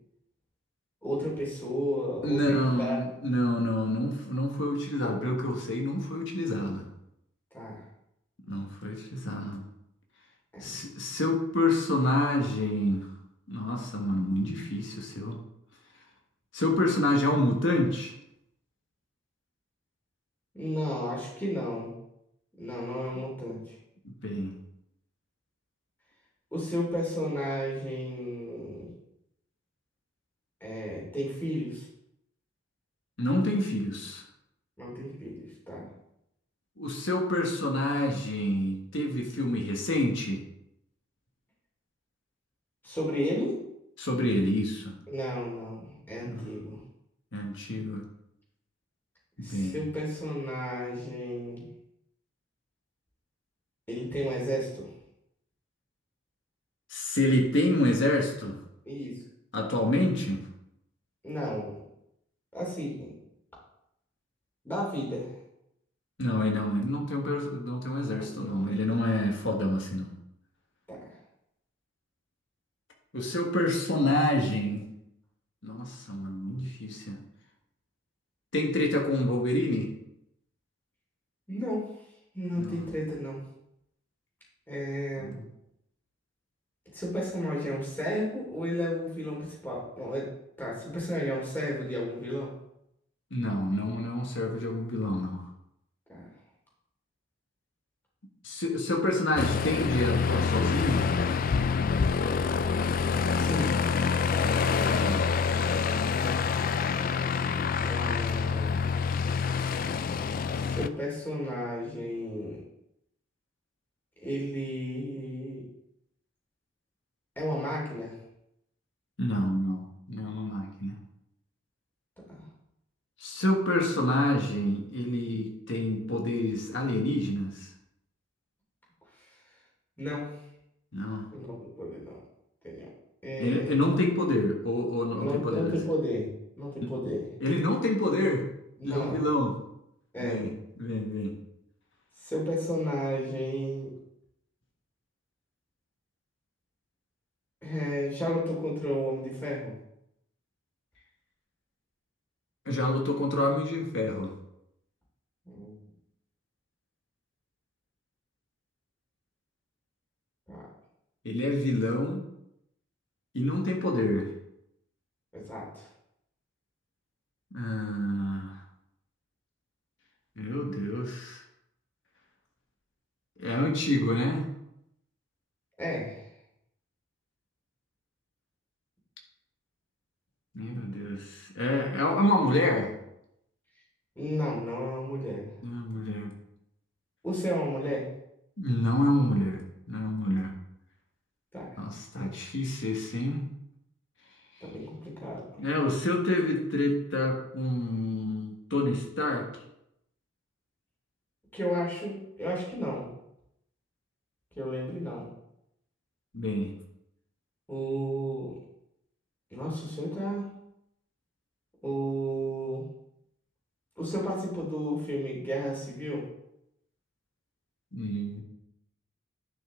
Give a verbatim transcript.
Outra pessoa, outro Não, lugar? não, não, não, não foi utilizado. Pelo que eu sei, não foi utilizado. Tá. Não foi utilizado. Se- Seu personagem. Nossa, mano, muito difícil o seu. Seu personagem é um mutante? Não, acho que não. Não, não é um mutante. Bem, O seu personagem é, tem filhos? não tem filhos. Não tem filhos, tá. O seu personagem teve filme recente Sobre ele? sobre ele, isso? Não, não. É antigo. É antigo. Seu Bem, personagem. Ele tem um exército? se ele tem um exército Isso. atualmente, Não. Assim, da vida. não, ele não, ele não tem um, per- não tem um exército, não. Ele não é fodão assim, não. Tá. O seu personagem. Nossa, mano, muito difícil. Tem treta com o Wolverine? Não, não tem Não. treta, não. É, seu personagem é um servo ou ele é o vilão principal? Não, é... Tá, seu personagem é um servo de algum vilão? Não, não, não serve de algum vilão, não. Tá. Se- seu personagem tem dinheiro pra sozinho? Sim. É, seu personagem, ele é uma máquina? Não, não. Não é uma máquina. Tá. Seu personagem, ele tem poderes alienígenas? Não, Não. não tem poder, não. Tem não. Ele, ele É, não tem poder, ou, ou não tem não, não tem poderes? poder. Não tem poder. Ele não tem poder? Ele é um Não. vilão. É. Bem, bem, bem. Seu personagem é, já lutou contra o Homem de Ferro? Já lutou contra o Homem de Ferro. Hum, tá. Ele é vilão e não tem poder. Exato. Ah, meu Deus. É antigo, né? É. Meu Deus. É, é uma mulher? Não, não é uma mulher. Não é uma mulher. O seu é uma mulher? Não é uma mulher. Não é uma mulher. Tá. Nossa, tá difícil esse, hein? Tá bem complicado. É, o seu teve treta com Tony Stark? Que eu acho. Eu acho que não. Que eu lembre, não. Bem, O. Nossa, o seu tá. O. O seu participou do filme Guerra Civil? hum,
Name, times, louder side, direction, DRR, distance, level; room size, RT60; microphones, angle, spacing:
voice 1, 1.0-3.0 7.5-7.8 10.5-10.8 20.5-21.9 22.6-23.8 26.5-28.9 30.6-31.9 34.8-35.8 42.8-43.6 45.1-46.8 49.4-51.7 53.9-54.9 58.8-59.2 61.2-61.8 62.5-63.1 64.6-65.3 68.1-68.7 70.9-71.0 81.5-81.9 82.3-83.4 84.7-85.4 86.9-90.3 90.6-92.5 96.1-96.3 102.7-103.7 107.8-108.8 110.5-112.6 114.2-115.6 117.4-118.1 122.3-122.4 130.0-130.3 131.3-132.2 132.6-132.9 133.2-133.7 135.1-136.3 136.6-137.3 138.8-139.2 140.1-140.4 142.2-143.9 147.6-149.7 155.4-155.8 160.5-160.6 165.3-165.9 175.8-176.2 184.2-185.5 187.2-188.1 191.5-191.7 194.6-195.6 201.5-203.1 204.6-205.3 207.7-208.5 209.5-210.5 211.8-212.8 214.0-216.2, equal, 10° left, -4 dB, 2.9 m, -33 dB
voice 2, 2.2-6.8 8.5-9.6 10.6-13.1 13.5-15.4 16.5-18.1 24.0-24.6 33.2-34.2 36.8-40.4 44.0-45.0 46.2-46.5 47.3-48.0 49.4-49.8 56.9-58.6 59.5-60.4 66.2-70.1 73.1-74.8 75.6-77.2 78.5-79.9 82.6-82.8 85.2-85.5 93.3-95.4 98.4-101.0 104.9-105.2 119.2-121.0 123.2-127.7 130.9-131.3 133.4-135.8 137.4-138.4 138.8-139.5 140.2-140.5 140.8-141.3 152.6-154.3 161.2-162.2 163.3-164.3 167.5-168.6 170.4-171.4 173.4-174.5 180.5-182.9 185.6-186.3 188.6-189.6 189.9-190.5 191.8-193.5 195.6-199.5 206.3-206.7 217.9-218.4, left 1 dB, 60° left, 1 dB, 1.5 m, -28 dB
Aircraft, 99.4-110.9, left 5 dB, 45° left, 0.3 m, -27 dB
10.5 x 5.5 x 3.8 m, 0.78 s
head